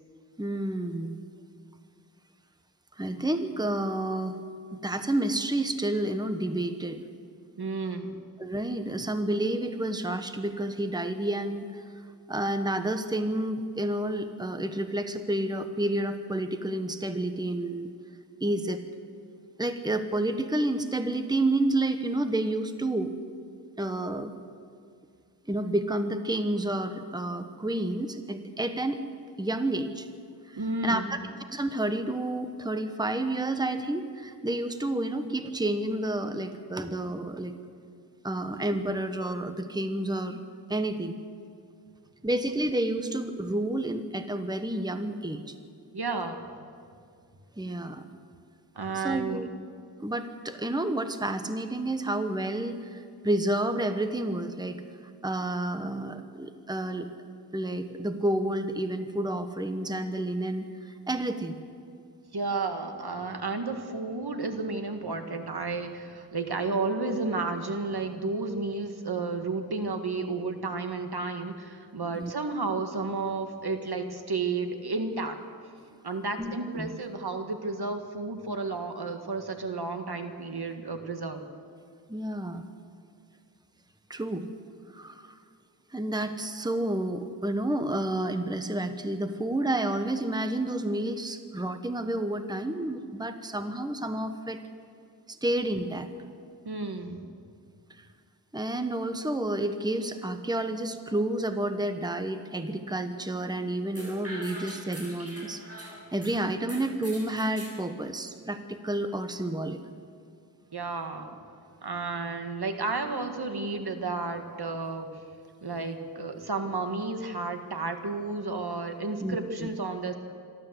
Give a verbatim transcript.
Hmm. I think uh, that's a mystery still, you know, debated. Mm. Right? Some believe it was rushed because he died young, and others think, you know, uh, it reflects a period of, period of political instability in Egypt. Like uh, political instability means, like, you know, they used to uh, you know become the kings or uh, queens at, at an young age, and after Mm. reaching some thirty to thirty-five years, I think they used to, you know, keep changing the, like uh, the like uh, emperors or the kings or anything. Basically they used to rule in at a very young age. Yeah. Yeah. So, And but you know what's fascinating is how well preserved everything was. Like, uh, uh, like the gold, even food offerings and the linen, everything. yeah, uh, and the food is the main important. I like I always imagine like those meals uh, rooting away over time and time, but somehow some of it like stayed intact. And that's impressive how they preserve food for a long uh, for such a long time period uh, preserved. Yeah, true. And that's so, you know, uh, impressive actually. The food, I always imagine those meals rotting away over time, but somehow some of it stayed intact. Hmm. And also, it gives archaeologists clues about their diet, agriculture, and even, you know, religious ceremonies. Every item in a tomb had purpose, practical or symbolic. Yeah, and like I have also read that uh, like uh, some mummies had tattoos or inscriptions on their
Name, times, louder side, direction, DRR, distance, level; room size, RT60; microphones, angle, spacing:
voice 1, 0.4-1.2 3.0-4.4 4.8-7.0 8.4-11.8 12.3-17.9 18.4-18.8 19.6-23.1 23.8-24.3 25.5-29.0 29.4-30.1 30.5-31.2 31.5-37.6 38.2-40.4 40.7-41.2 42.2-45.5 47.6-48.0 48.9-49.5 50.0-54.8 55.2-57.1 57.5-61.6 72.1-72.3 76.4-76.9 82.1-82.7 84.1-84.5 84.9-85.4 85.9-94.6 95.3-96.1 97.9-98.1 98.5-109.8 119.2-119.7, right 1 dB, 10° right, 8 dB, 1.2 m, -30 dB
voice 2, 7.6-8.2 30.6-31.0 45.9-46.4 48.8-49.5 62.3-75.4 76.0-81.5 96.7-97.2 110.7-111.4 111.8-115.1 115.6-120.1, right 3 dB, 65° right, 6 dB, 1.8 m, -32 dB
sound 1, 103.9-106.3 106.7-107.7, right 1 dB, 35° right, 7.3 m, -42 dB
26.0 x 12.5 x 8.1 m, 2.3 s
wide cardioid pair, 65°, 41 cm